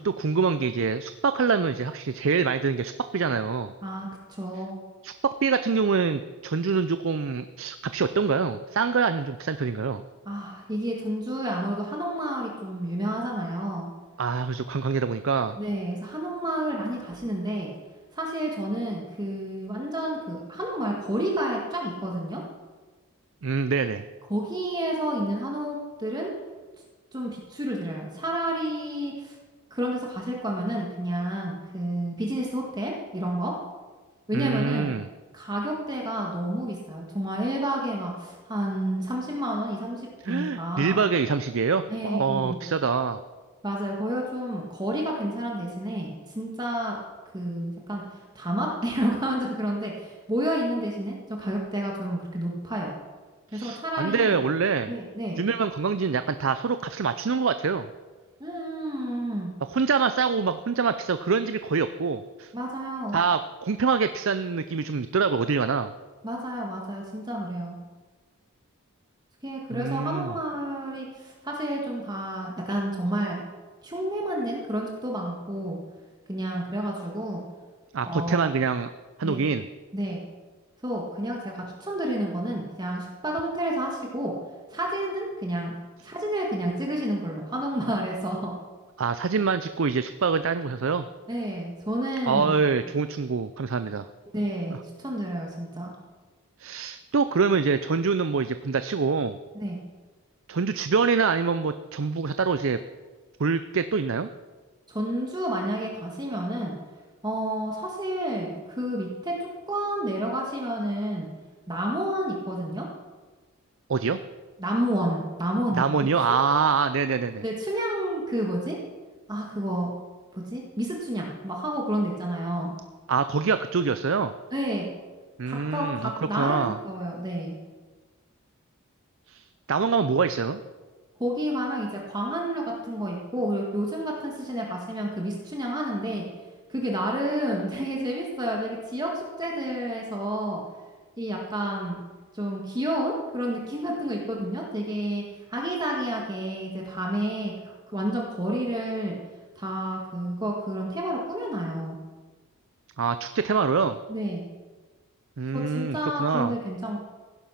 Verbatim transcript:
또 궁금한 게 이제 숙박하려면 이제 확실히 제일 많이 드는 게 숙박비잖아요. 아, 그쵸. 숙박비 같은 경우엔 전주는 조금 값이 어떤가요? 싼가요? 아니면 좀 비싼 편인가요? 아, 이게 전주에 아무래도 한옥마을이 좀 유명하잖아요. 아, 그래서 관광지다 보니까. 네, 그래서 한옥마을 많이 가시는데, 사실 저는 그 완전 그 한옥마을 거리가 쫙 있거든요. 음, 네네. 거기에서 있는 한옥들은 좀 비추를 드려요. 차라리 그런 데서 가실 거면은 그냥 그 비즈니스 호텔 이런 거. 왜냐면은 음, 가격대가 너무 비싸요. 정말 일 박에 막 한 삼십만 원, 이, 삼십 드니까. 일 박에 이, 삼십이에요? 어, 네, 비싸다. 맞아요. 거기가 좀 거리가 괜찮은 대신에 진짜 그 약간 다맛이라고 하면 좀 그런데 모여 있는 대신에 좀 가격대가 좀 그렇게 높아요. 그래서 안 돼, 차라리 원래 네, 네. 유명한 관광지는 약간 다 서로 값을 맞추는 것 같아요. 음, 음, 막 음. 혼자만 싸고 막 혼자만 비싸고 그런 집이 거의 없고 맞아요. 다 공평하게 비싼 느낌이 좀 있더라고요, 어딜 가나. 맞아요. 맞아요. 진짜 그래요. 그게 그래서 음, 한옥마을이 사실 좀 다 약간 정말 흉내만 낸 그런 집도 많고 그냥 그래가지고 아, 겉에만 어 그냥 네, 한옥인. 네. 그래서 그냥 제가 추천드리는 거는 그냥 숙박은 호텔에서 하시고 사진은 그냥 사진을 그냥 찍으시는 걸로 한옥마을에서. 아, 사진만 찍고 이제 숙박은 다른 곳에서요? 네, 저는 어이, 좋은 충고 감사합니다. 네 추천드려요 진짜. 또 그러면 이제 전주는 뭐 이제 본다 치고 네. 전주 주변이나 아니면 뭐 전북에서 따로 이제 볼 게 또 있나요? 전주 만약에 가시면은 어 사실 그 밑에 조금 내려가시면은 남원 있거든요. 어디요? 남원 남원 남원이요? 혹시 아, 아, 네네네네. 네 춘향 그 뭐지? 아 그거 뭐지? 미스 춘향 막 하고 그런 데 있잖아요. 아, 거기가 그쪽이었어요? 네 가까워 음, 아, 가 나름 그렇구나. 가까워요. 네 남원 가면 뭐가 있어요? 거기 가면 이제 광안루 같은 거 있고 그리고 요즘 같은 시즌에 가시면 그 미스 춘향 하는데 그게 나름 되게 재밌어요. 되게 지역 축제들에서 이 약간 좀 귀여운 그런 느낌 같은 거 있거든요. 되게 아기자기하게 이제 밤에 그 완전 거리를 다 그거 그런 테마로 꾸며놔요. 아, 축제 테마로요? 네. 그거 음, 진짜 그런데 그렇구나. 괜찮고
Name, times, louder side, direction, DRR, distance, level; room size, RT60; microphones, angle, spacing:
voice 1, 0.0-3.7 5.0-10.0 14.2-15.6 23.4-24.0 34.3-35.1 40.2-43.2 53.5-54.9 55.4-57.9 59.7-62.5 63.1-65.9 69.7-70.3 77.9-78.9 79.2-79.7 89.0-91.0 92.3-94.1 96.6-99.4 100.5-102.8 103.4-104.3 113.9-114.2 115.8-117.4 123.1-124.3 125.4-126.8 129.3-130.6 153.0-154.0 155.4-156.5, right 5 dB, 60° right, 11 dB, 0.5 m, -25 dB
voice 2, 3.8-4.8 10.3-13.9 15.6-17.7 18.1-22.4 24.3-26.3 27.1-29.4 29.7-33.5 34.3-34.9 35.3-41.0 41.9-42.6 43.6-47.0 47.3-52.9 53.5-54.4 54.9-55.4 58.4-59.5 62.5-63.2 66.2-67.8 69.4-73.4 73.8-75.8 76.3-77.4 78.0-78.5 79.2-79.4 79.9-80.2 80.8-84.3 84.7-85.7 86.0-88.5 91.3-92.5 94.3-95.9 99.5-99.8 104.9-106.8 107.2-111.3 111.7-112.9 114.6-115.9 116.3-116.5 117.4-118.8 119.3-119.9 120.3-122.7 124.5-124.9 125.5-127.6 131.2-136.3 136.7-140.6 141.2-142.0 142.3-149.2 149.6-152.0 154.1-154.5 155.5-157.1, right 1 dB, 20° right, -1 dB, 1.8 m, -30 dB
16.5 x 11.0 x 5.8 m, 1.3 s
head